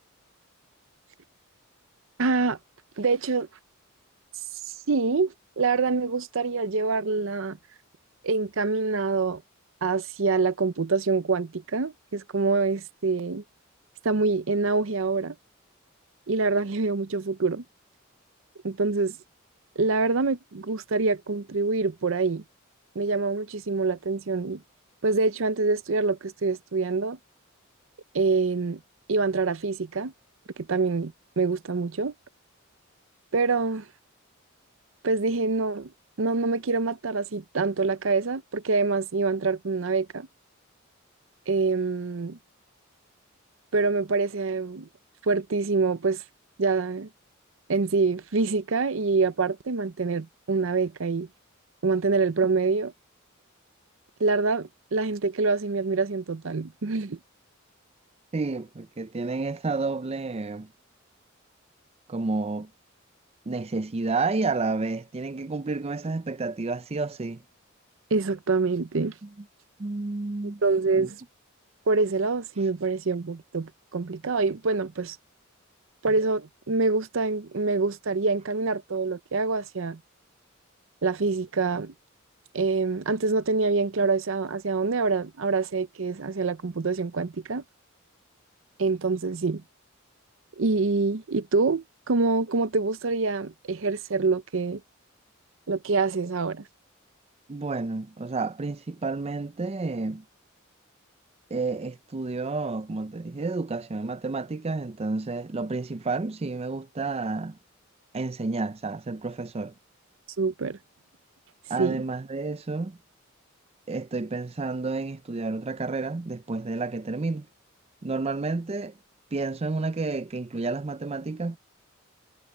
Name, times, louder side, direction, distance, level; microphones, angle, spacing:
voice 1, 2.2-2.6 3.0-3.5 4.9-7.6 8.2-9.4 9.8-13.4 14.0-15.3 16.3-17.6 18.6-19.2 19.8-22.4 23.0-24.6 25.0-27.2 28.1-28.8 29.1-30.1 30.7-32.1 33.3-33.9 35.0-35.9 36.2-40.3 41.5-42.4 43.7-44.9 45.2-46.2 46.6-47.1 47.7-51.3 51.8-52.9 54.2-57.2 68.1-69.1 70.6-71.2 71.9-75.2 76.0-80.0 81.0-81.9 82.5-87.6 88.8-89.6 90.6-94.8 95.7-96.6 110.4-110.8 111.8-112.0, right 4 dB, 65° right, 0.7 m, -25 dB
voice 2, 58.3-60.7 62.1-62.7 63.5-67.4 69.2-69.3 69.8-70.6 71.0-71.1 97.5-100.2 101.5-107.6 108.1-109.7 111.7-113.0 113.9-117.5 118.0-119.0 119.3-121.6, right 3 dB, 30° right, 0.5 m, -30 dB
head